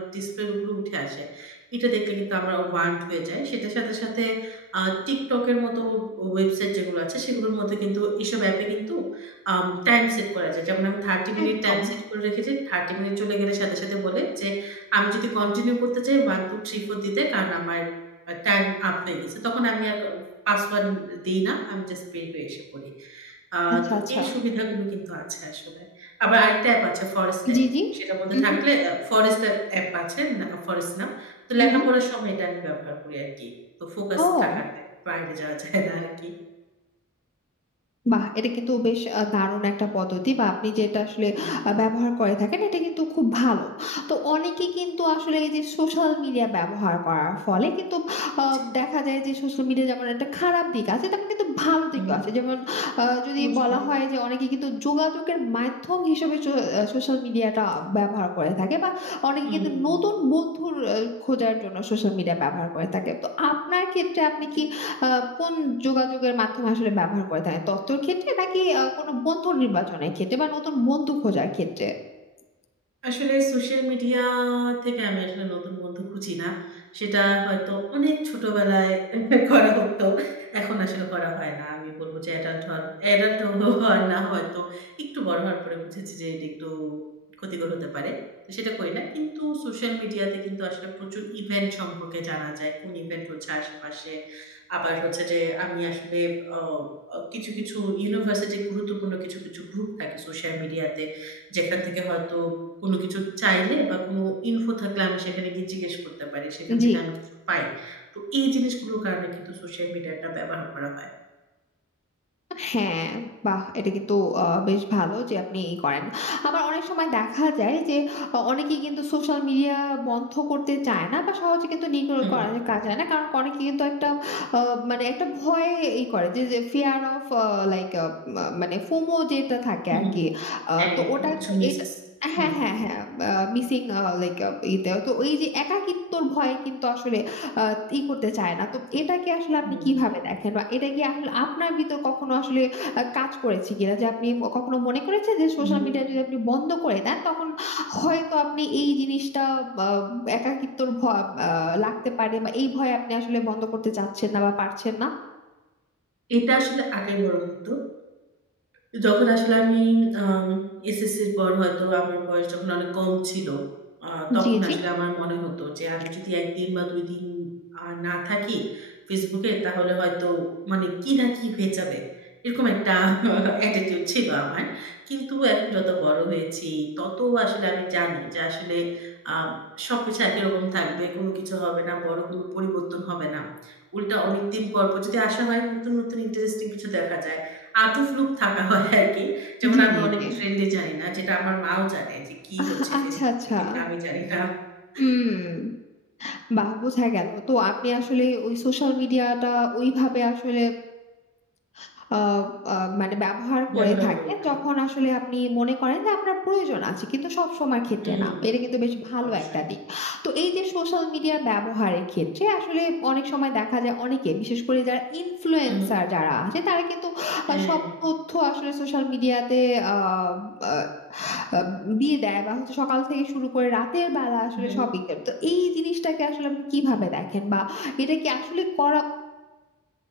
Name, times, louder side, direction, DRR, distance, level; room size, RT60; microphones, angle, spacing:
voice 1, 0.0-17.9 18.3-23.8 24.1-27.6 28.0-33.5 33.8-34.6 35.0-36.3 41.3-41.6 52.0-52.1 53.4-53.8 59.4-60.0 73.0-87.0 87.4-88.2 88.5-102.5 102.8-107.1 107.5-111.1 122.2-122.4 129.9-130.2 130.8-131.8 132.4-132.6 139.6-139.9 145.6-145.9 156.3-157.8 158.9-163.7 164.0-167.5 167.7-172.0 172.4-192.8 193.0-193.1 193.6-194.5 194.9-195.1 203.7-204.5 208.0-208.4 209.2-209.6 215.7-215.9 217.5-217.9 224.6-224.8, right 2 dB, 65° right, 3 dB, 1.5 m, -25 dB
voice 2, 11.4-11.9 23.9-24.3 27.5-27.9 28.3-28.6 31.6-31.9 34.2-34.6 38.1-71.9 106.7-107.0 112.5-131.7 132.2-155.1 164.3-164.8 189.6-190.4 192.6-193.9 195.0-195.7 196.2-200.7 201.8-229.0, left 2 dB, 30° left, 6 dB, 0.9 m, -24 dB
13.5 x 8.5 x 4.3 m, 1.1 s
head